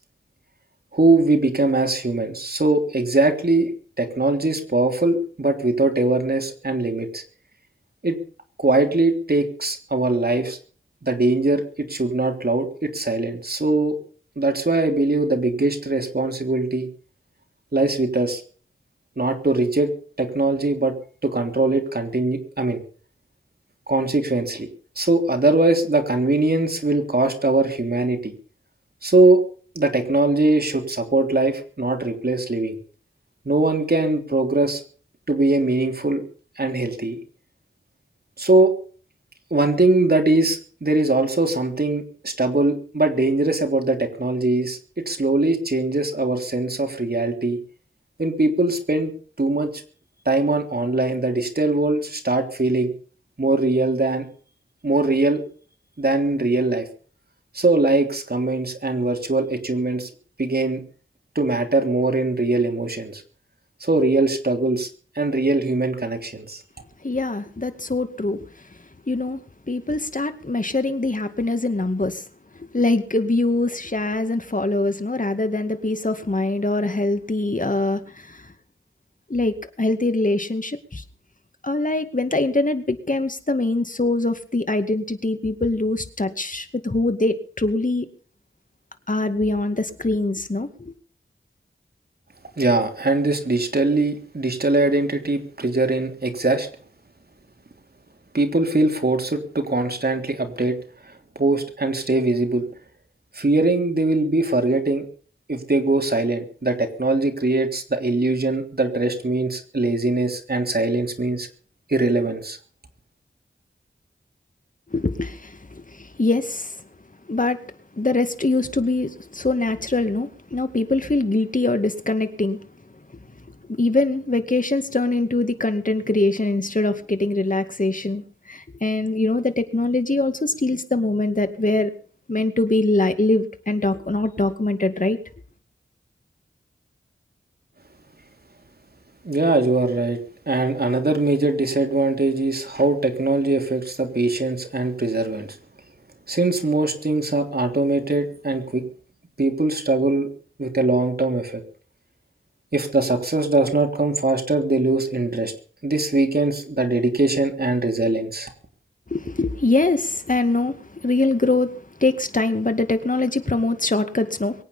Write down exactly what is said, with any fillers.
who we become as humans. So, exactly, technology is powerful, but without awareness and limits, it quietly takes our lives. The danger, it should not loud, it's silent. So, that's why I believe the biggest responsibility lies with us, not to reject technology, but to control it continue. I mean, consequently. So, otherwise, the convenience will cost our humanity. So, the technology should support life, not replace living. No one can progress to be a meaningful and healthy. So, one thing that is there is also something stubborn but dangerous about the technology is it slowly changes our sense of reality. When people spend too much time on online, the digital world start feeling more real than more real than real life. So likes, comments and virtual achievements begin to matter more in real emotions. So real struggles and real human connections. Yeah, that's so true. You know, people start measuring the happiness in numbers, like views, shares, and followers, no, rather than the peace of mind or a healthy, uh, like healthy relationships. Or like when the internet becomes the main source of the identity, people lose touch with who they truly are beyond the screens, no? Yeah, and this digitally digital identity pressure in exist. People feel forced to constantly update, post, and stay visible, fearing they will be forgetting if they go silent. The technology creates the illusion that rest means laziness and silence means irrelevance. Yes, but the rest used to be so natural, no? Now people feel guilty or disconnecting. Even vacations turn into the content creation instead of getting relaxation. And you know, the technology also steals the moment that were meant to be li- lived and doc- not documented, right? Yeah, you are right. And another major disadvantage is how technology affects the patients and preservance. Since most things are automated and quick, people struggle with a long term effect. If the success does not come faster, they lose interest. This weakens the dedication and resilience. Yes, and no, real growth takes time, but the technology promotes shortcuts, no?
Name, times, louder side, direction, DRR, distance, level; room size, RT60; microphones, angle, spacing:
voice 1, 0.9-3.7 4.0-7.2 8.0-8.2 8.6-10.6 11.0-14.0 14.4-16.9 17.7-18.4 19.2-19.9 20.2-20.9 21.2-22.8 23.9-24.7 24.9-28.3 29.0-29.4 29.7-32.8 33.4-34.8 35.3-36.2 36.6-37.2 38.4-38.7 39.5-47.6 48.2-49.1 49.4-49.7 50.2-52.9 53.4-54.3 54.8-55.4 56.0-56.9 57.5-60.1 60.4-60.8 61.3-63.2 63.8-64.9 65.1-66.6 92.6-96.7 98.3-100.7 101.0-102.6 103.3-105.0 105.5-111.5 111.9-112.6 139.2-140.2 140.5-145.5 146.3-148.8 149.4-150.3 150.6-151.6 152.7-155.5 155.8-158.5, right 2 dB, 50° right, 4 dB, 3.4 m, -21 dB
voice 2, 67.0-68.4 69.1-69.4 69.7-72.2 72.7-78.0 79.3-81.0 81.6-88.1 89.1-90.7 114.9-115.4 116.2-116.7 117.3-117.6 118.0-122.6 123.8-128.2 128.5-131.9 132.3-135.2 159.1-160.8 161.0-161.7 162.0-164.5, left 2 dB, 40° left, 9 dB, 2.2 m, -23 dB
23.5 x 9.2 x 5.7 m, 0.44 s
wide cardioid pair, 45°, 20 cm